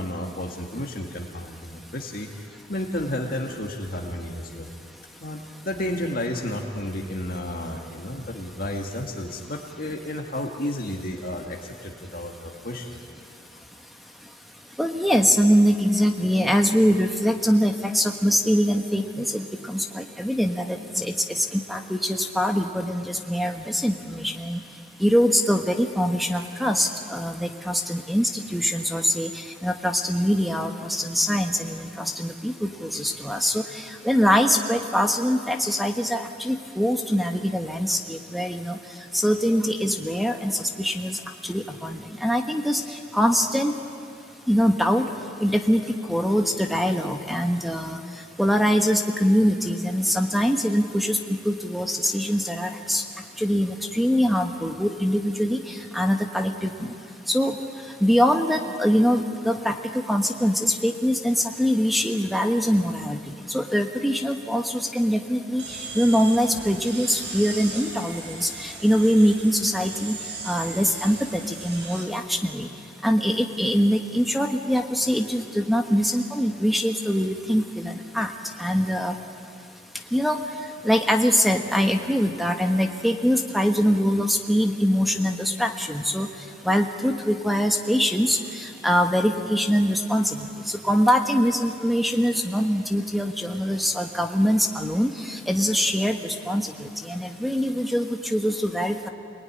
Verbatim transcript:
on also information can happen in literacy, mental health and social harmony as well. Uh, the danger lies not only in uh, you know, the lies themselves, but in how easily they are accepted without question. Well, yes, I mean, like exactly. As we reflect on the effects of misleading and fakeness, it becomes quite evident that its, its, its impact reaches far deeper than just mere misinformation and erodes the very foundation of trust, uh, like trust in institutions, or say, you know, trust in media, or trust in science, and even trust in the people closest to us. So, when lies spread faster than facts, societies are actually forced to navigate a landscape where you know certainty is rare and suspicion is actually abundant. And I think this constant you know doubt, it definitely corrodes the dialogue and uh, polarizes the communities, and sometimes even pushes people towards decisions that are ex- actually extremely harmful both individually and at the collective note. So beyond that, uh, you know the practical consequences, fake news then subtly reshapes values and morality. So reputational falsehoods can definitely you know normalize prejudice, fear, and intolerance, in a way making society uh, less empathetic and more reactionary. And it, it, in, like, in short, if we have to say, it just does not misinform, it reshapes the way we think, feel, and act. And, uh, you know, like as you said, I agree with that. And like fake news thrives in a world of speed, emotion, and distraction. So while truth requires patience, uh, verification, and responsibility. So combating misinformation is not the duty of journalists or governments alone. It is a shared responsibility. And every individual who chooses to verify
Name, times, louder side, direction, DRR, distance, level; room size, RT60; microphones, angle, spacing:
voice 1, 0.0-2.3 2.7-4.7 5.2-13.0, left 1 dB, 50° left, 1 dB, 2.0 m, -32 dB
voice 2, 14.8-24.6 25.0-29.3 29.6-38.8 39.1-41.2 41.5-42.8 43.1-43.7 44.5-45.0 45.4-45.8 46.1-48.0 48.4-53.0 53.4-55.6 55.9-56.9 57.3-57.6 58.0-63.2 63.5-65.6 65.9-70.2 70.5-72.7 73.0-78.3 78.6-79.2 80.1-80.4 80.8-86.3 86.6-99.1, equal, ahead, 4 dB, 1.3 m, -23 dB
sound 1, 65.6-72.0, right 3 dB, 60° right, 4.4 m, -37 dB
27.5 x 20.0 x 9.9 m, 2.5 s
head